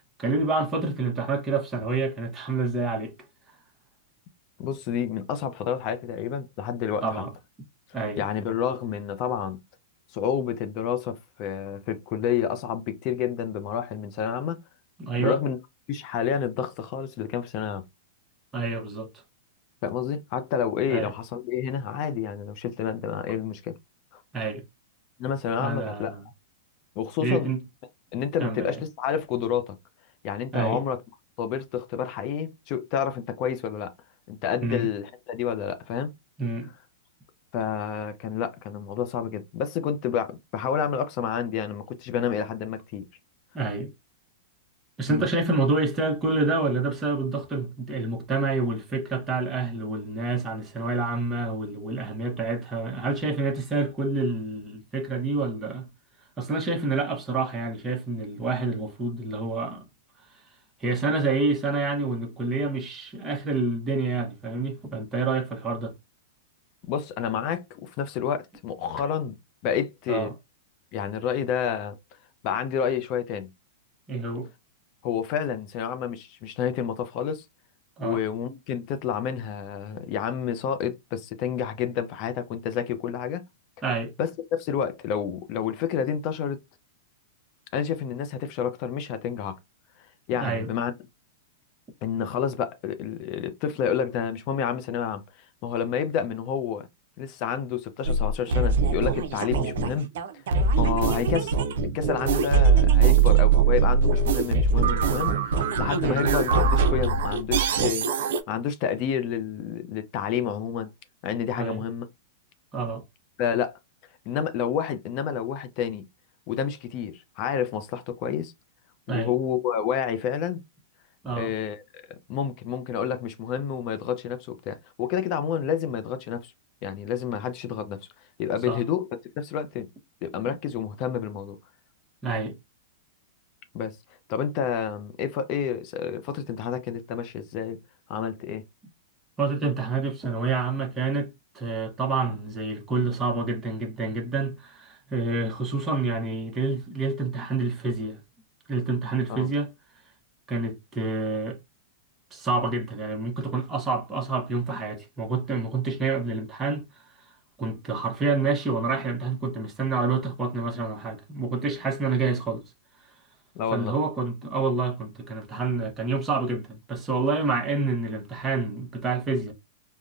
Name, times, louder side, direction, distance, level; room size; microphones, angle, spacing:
voice 1, 0.0-3.1 7.0-7.3 7.9-8.2 15.0-15.4 18.5-19.1 20.9-21.1 24.3-24.6 25.6-26.2 27.2-27.6 28.4-28.8 30.5-30.8 34.6-34.9 36.4-36.7 43.5-43.9 45.0-55.9 56.4-59.8 60.8-65.9 70.1-70.3 74.1-74.5 78.0-78.2 83.8-84.1 90.4-90.7 106.0-106.2 111.6-111.8 112.7-113.0 119.1-119.3 121.2-121.5 128.7-128.8 130.5-130.6 132.2-132.6 139.4-148.2 148.7-149.7 150.5-151.6 152.3-156.8 157.6-162.6 163.7-169.5, right 3 dB, 15° right, 0.8 m, -28 dB
voice 2, 4.6-7.2 8.2-9.6 10.1-14.6 15.2-15.6 15.9-17.8 19.8-23.7 24.1-24.2 25.2-26.2 27.0-27.5 28.1-29.8 30.2-31.0 31.4-33.9 34.3-36.1 37.5-43.1 45.1-45.3 66.9-69.4 69.6-70.3 70.9-72.0 72.4-73.5 75.0-77.4 78.0-83.4 84.2-86.6 87.7-89.6 90.3-90.9 92.0-96.9 97.2-100.1 100.8-101.5 101.9-110.9 111.2-112.1 113.4-113.8 114.3-116.1 116.5-118.5 119.1-120.6 121.3-126.5 126.8-128.0 128.4-129.1 129.4-129.9 130.2-131.6 133.7-134.0 134.3-137.8 138.1-138.6 149.3-149.5 163.6-163.9, left 8 dB, 45° left, 0.4 m, -29 dB
sound 1, 98.0-108.4, right 5 dB, 70° right, 0.5 m, -22 dB
3.6 x 2.0 x 2.4 m
hypercardioid pair, 130°, 0 cm